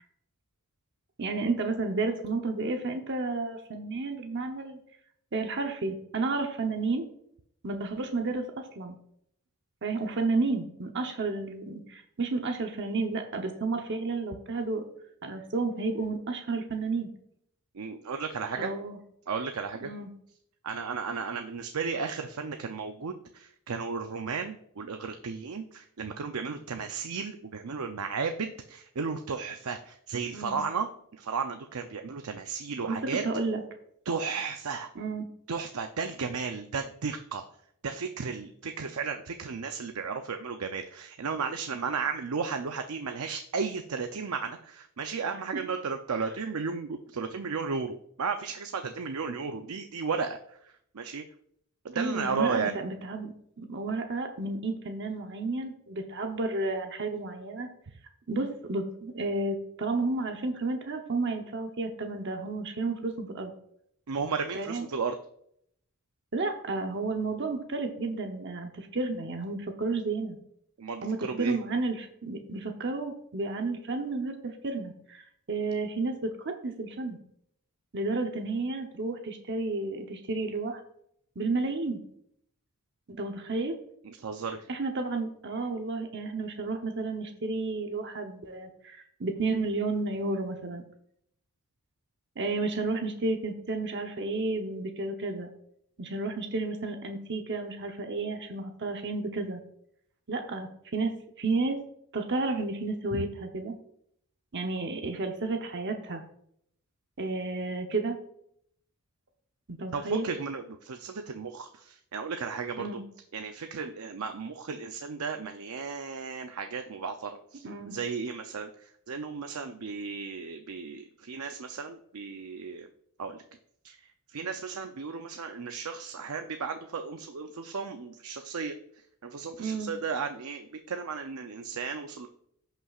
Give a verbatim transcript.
يعني أنت مثلا دارس فنون تطبيقية، فأنت فنان بالمعنى ال- الحرفي. أنا أعرف فنانين ما دخلوش مدارس أصلا، فاهم؟ وفنانين من أشهر ال... مش من أشهر الفنانين لأ، بس هما فعلا لو اجتهدوا على نفسهم هيبقوا من أشهر الفنانين. مم. اقول لك على حاجه لو اقول لك على حاجه مم. انا انا انا انا بالنسبه لي اخر فن كان موجود كانوا الرومان والاغريقيين، لما كانوا بيعملوا التماثيل وبيعملوا المعابد له تحفه. زي مم. الفراعنه الفراعنه دول كانوا بيعملوا تماثيل لسه كنت وحاجات هقول لك. تحفه. مم. تحفه، ده الجمال، ده الدقه، ده فكر الفكر فعلا، فكر الناس اللي بيعرفوا يعملوا جمال. انما معلش لما انا اعمل لوحه، اللوحه دي ملهاش اي ثلاثين معنى. ماشي، اهم حاجه انها ثلاثين مليون، ثلاثين مليون يورو. ما فيش حاجه اسمها ثلاثين مليون يورو، دي دي ورقه. ماشي، ده اللي انا ايوه، اراه ورقه بت... يعني. بتعب ورقه من ايد فنان معين بتعبر عن حاجه معينه. بص بص، آه، طالما هم عارفين قيمتها فهم يدفعوا فيها الثمن ده، هم مش هيرموا فلوسهم في الارض. ما هم رامين فلوسهم فاهم؟ في الارض. لا، آه، هو الموضوع مختلف جدا عن تفكيرنا، يعني هم ما بيفكروش زينا. امال هم بيفكروا بايه؟ تفكيرهم عن الف... بي- بيفكروا ب- عن الفن غير تفكيرنا. آه، في ناس بتقدس الفن لدرجة ان هي تروح تشتري تشتري لوح بالملايين. انت متخيل؟ بتهزري؟ احنا طبعا اه والله، يعني احنا مش هنروح مثلا نشتري لوحة ب باتنين مليون يورو مثلا. آه، مش هنروح نشتري تمثال مش عارفة ايه بكذا كذا. مش هنروح نشتري مثلا انتيكة مش عارفة ايه عشان نحطها فين بكذا. لا، في ناس في ناس طب تعرف ان في ناس هوايتها كده، يعني فلسفة حياتها آه كده. انت طب متخيل؟ فكك من فلسفة المخ. يعني اقول لك على حاجة برضو. امم. يعني فكر ال- م- مخ الانسان ده مليان حاجات مبعثرة. امم. زي ايه مثلا؟ زي انهم مثلا بي... بي... في ناس مثلا بي... اقول لك. في ناس مثلا بيقولوا مثلا ان الشخص احيانا بيبقى عنده ف- انص- انفصام في الشخصية. انفصام في امم. الشخصية ده عن ايه؟ بيتكلم عن ان الانسان وصل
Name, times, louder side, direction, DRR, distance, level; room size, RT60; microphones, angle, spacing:
voice 1, 1.2-4.8 5.3-7.1 7.6-9.0 9.8-14.8 15.2-17.1 18.5-19.0 19.8-20.1 30.3-30.6 32.9-33.6 35.0-35.3 51.9-53.3 53.7-57.7 58.3-63.5 64.5-64.9 66.3-70.4 71.0-77.2 77.9-80.8 81.4-82.0 83.1-83.8 84.7-90.8 92.4-95.5 96.0-99.6 100.3-101.8 102.1-103.7 104.5-106.2 107.2-108.2 109.7-110.3 112.8-113.0 117.6-118.0 129.6-129.9, right 3 dB, 55° right, 4 dB, 0.9 m, -31 dB
voice 2, 17.7-18.7 19.3-19.9 20.6-30.9 31.2-33.2 34.1-34.9 35.5-37.4 37.8-51.2 51.8-52.7 64.1-65.2 70.8-71.6 84.1-84.7 103.1-103.2 109.9-113.0 113.3-122.9 123.2-123.4 123.8-124.0 124.3-128.7 129.2-132.3, right 5 dB, 75° right, 6 dB, 0.6 m, -34 dB
17.0 x 5.7 x 2.4 m, 0.70 s
head